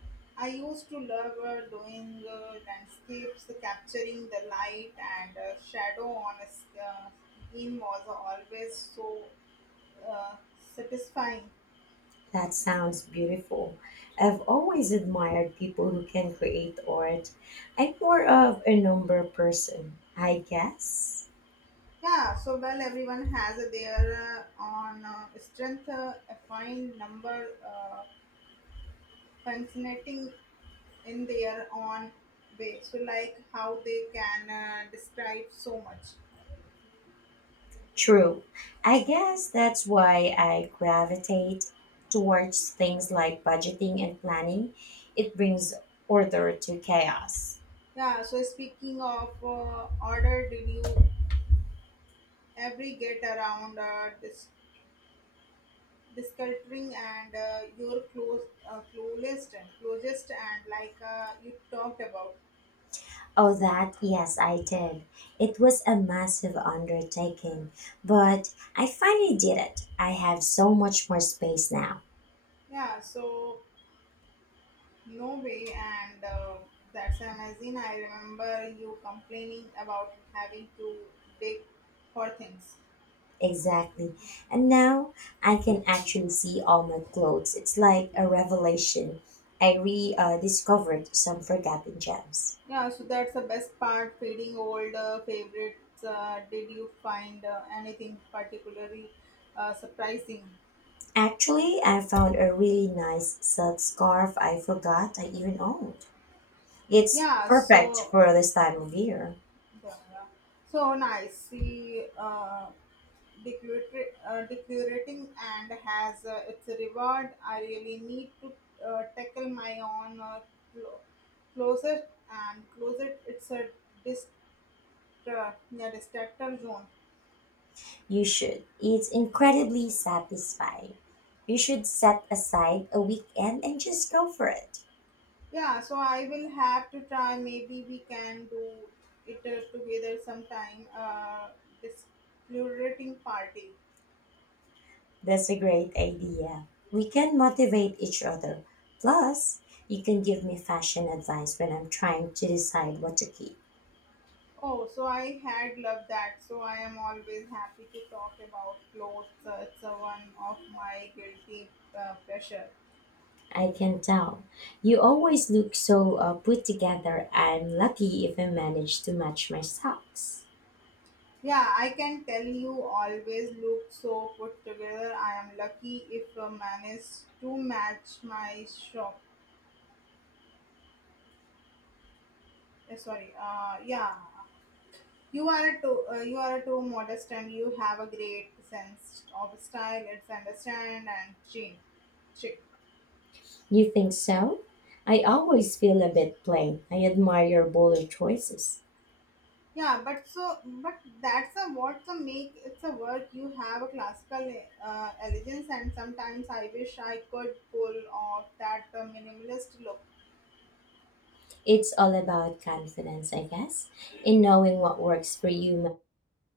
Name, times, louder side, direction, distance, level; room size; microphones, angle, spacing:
voice 1, 0.4-2.8 3.1-3.3 3.6-6.4 6.7-7.1 7.5-9.3 10.0-10.4 10.8-11.5 14.8-14.9 15.3-15.4 22.0-25.3 25.5-28.0 29.5-30.3 31.0-32.1 32.6-34.9 35.2-36.1 48.0-51.0 52.6-54.4 56.2-62.3 72.7-73.6 75.1-76.6 76.9-81.1 81.4-81.6 82.1-82.6 85.7-86.1 92.7-95.7 96.0-99.1 99.6-100.5 107.1-108.1 109.8-110.3 110.7-112.7 113.4-118.5 118.8-120.4 120.7-121.0 121.6-122.0 122.3-123.7 124.0-124.2 125.3-126.8 135.5-138.9 139.3-141.5 142.5-143.7 154.6-157.7 158.1-161.6 161.9-162.7 171.4-179.1 182.9-184.4 185.3-188.4 188.7-189.0 189.3-191.7 192.4-192.6 199.8-210.0, right 1 dB, 15° right, 1.6 m, -35 dB
voice 2, 12.3-17.2 17.5-20.7 38.0-41.6 42.1-45.8 46.1-47.3 63.0-69.7 70.0-72.0 83.4-89.1 89.6-92.4 101.1-103.3 103.6-105.9 106.9-107.2 107.5-107.8 108.1-109.3 127.8-130.9 131.5-134.6 145.2-146.6 146.9-148.6 149.0-149.4 149.9-153.5 163.5-170.3 193.7-194.6 195.1-198.7 211.7-213.7 214.0-215.9, left 2 dB, 50° left, 3.0 m, -25 dB
11.5 x 4.0 x 2.6 m
head